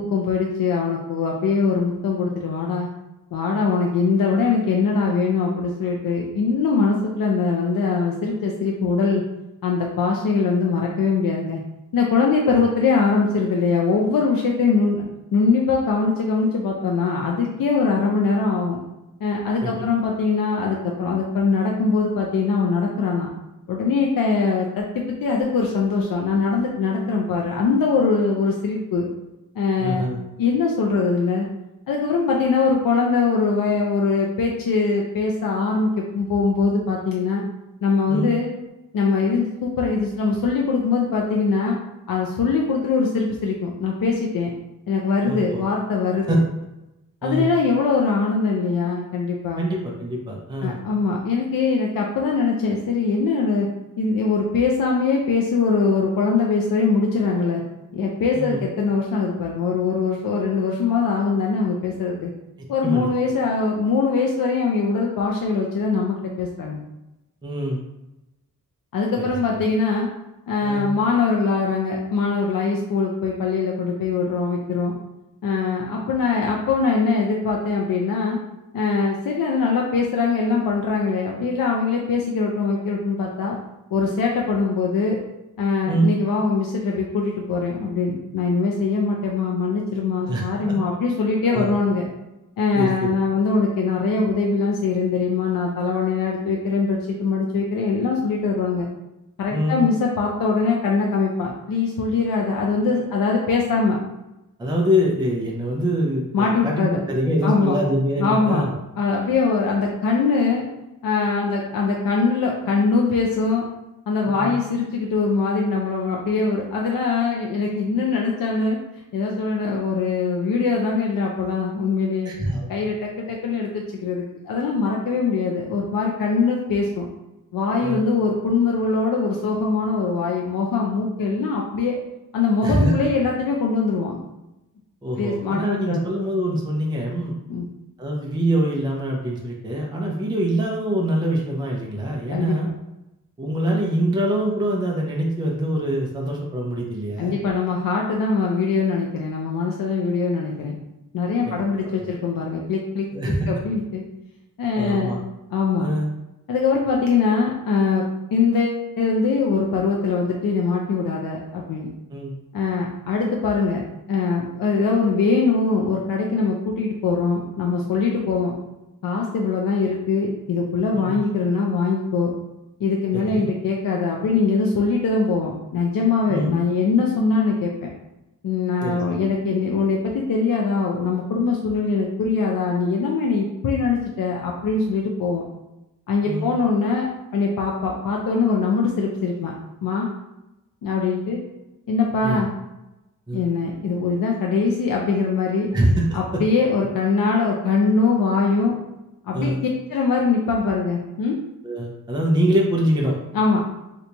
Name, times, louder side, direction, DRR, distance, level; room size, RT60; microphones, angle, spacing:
voice 1, 0.0-2.9 3.3-9.2 9.6-11.6 11.9-15.0 15.3-18.8 19.2-23.3 23.7-29.1 29.6-30.1 30.4-31.5 31.9-37.4 37.8-38.6 38.9-41.8 42.1-44.5 44.9-46.4 47.2-49.7 50.6-53.7 54.0-57.6 57.9-62.3 62.7-66.8 68.9-70.1 70.5-75.0 75.4-78.4 78.7-83.6 83.9-85.2 85.6-92.1 92.6-98.9 99.4-104.0 106.3-107.0 107.4-107.8 108.2-108.6 109.0-110.7 111.0-113.7 114.1-118.8 119.1-122.3 122.7-127.1 127.5-132.0 132.3-134.2 135.2-136.1 137.5-137.7 142.3-142.6 147.2-150.8 151.1-153.1 153.5-154.0 154.6-155.2 155.5-155.9 156.5-161.9 162.5-168.6 169.0-172.3 172.8-177.9 178.4-185.4 186.1-189.5 189.8-190.1 190.8-191.4 191.9-192.5 193.3-195.7 196.1-198.8 199.3-199.5 199.9-201.4 203.3-203.6, left 4 dB, 75° left, -1 dB, 0.5 m, -22 dB
voice 2, 29.8-30.2 38.1-38.3 45.2-45.6 46.3-46.4 47.2-47.5 49.6-50.8 58.3-58.6 62.8-63.1 67.4-67.8 69.2-69.4 70.6-70.9 85.9-86.1 90.3-90.8 91.5-91.7 92.7-93.1 99.5-99.8 104.6-108.7 114.3-114.5 122.3-122.7 125.1-125.2 127.8-128.0 132.6-132.9 135.0-137.4 138.0-142.7 143.4-147.4 151.4-151.6 152.0-152.1 153.1-153.5 154.8-155.2 155.8-156.1 162.1-162.3 170.9-171.2 173.1-173.5 176.3-176.5 178.8-179.0 186.2-186.5 192.2-192.4 193.3-193.4 195.7-196.4 199.3-199.6 201.6-203.2, equal, 15° right, -1 dB, 0.4 m, -24 dB
2.9 x 2.2 x 3.9 m, 0.95 s
wide cardioid pair, 165°, 34 cm